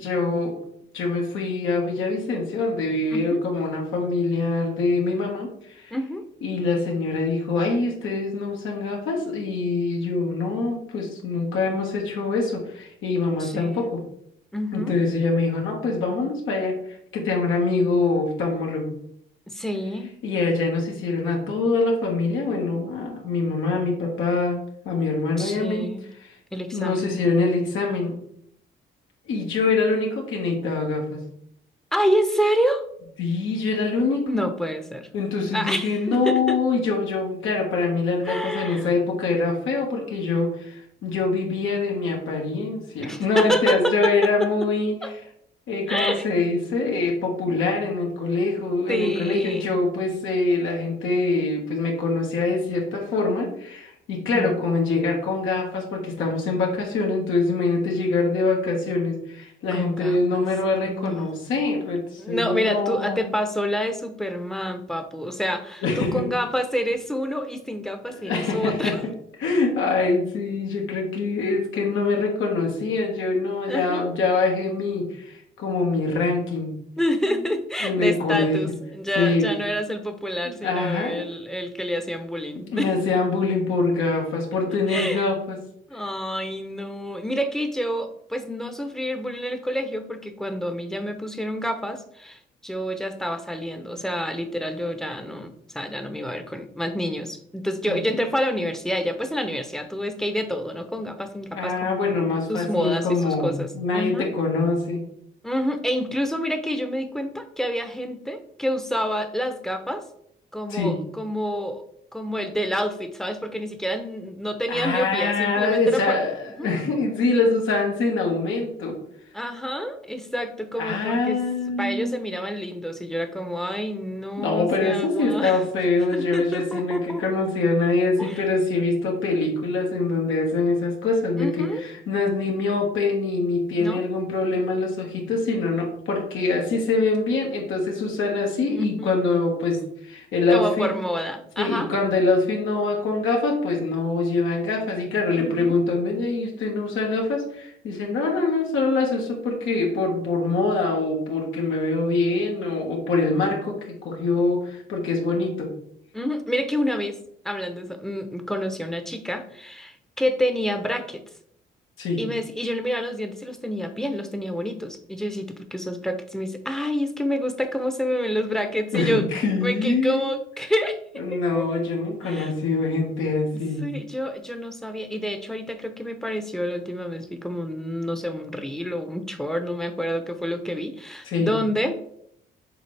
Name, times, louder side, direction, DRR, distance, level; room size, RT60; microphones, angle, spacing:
voice 1, 0.0-0.5 0.9-5.9 6.4-14.0 14.7-16.8 17.1-18.9 20.2-24.6 24.9-25.8 26.2-26.3 26.7-28.1 29.3-31.2 33.2-34.5 35.1-45.2 45.7-63.2 65.8-66.3 68.2-69.1 69.4-76.7 77.3-77.4 77.8-78.6 79.2-79.5 80.4-81.3 82.7-85.6 97.9-98.0 101.5-105.0 110.7-111.0 114.7-119.0 120.8-122.2 124.4-140.9 141.6-155.7 162.0-162.2 168.9-170.3 171.2-173.9 181.2-181.5, left 3 dB, 85° left, 0 dB, 1.7 m, -24 dB
voice 2, 3.1-3.4 5.9-6.2 13.4-13.9 14.5-15.0 19.5-20.1 25.4-26.0 26.5-27.1 31.9-32.8 34.3-35.1 35.5-36.6 38.2-38.9 40.0-40.1 43.0-44.7 45.0-45.1 45.9-46.3 48.9-49.8 54.3-54.6 59.7-60.4 60.8-61.3 62.2-69.0 73.7-74.1 77.0-82.9 84.9-85.2 85.9-104.3 105.4-110.0 110.5-111.9 112.1-116.2 116.6-116.7 119.3-121.4 121.8-125.6 126.1-127.2 128.2-128.4 131.4-131.9 133.8-134.0 138.7-139.2 140.5-141.9 145.3-145.8 156.1-157.2 157.4-161.2 162.2-169.3 169.6-171.0 171.3-171.7 172.2-172.5 173.8-181.9, equal, ahead, 7 dB, 0.8 m, -28 dB
6.8 x 4.1 x 3.4 m, 0.71 s
cardioid pair, 90°, 20 cm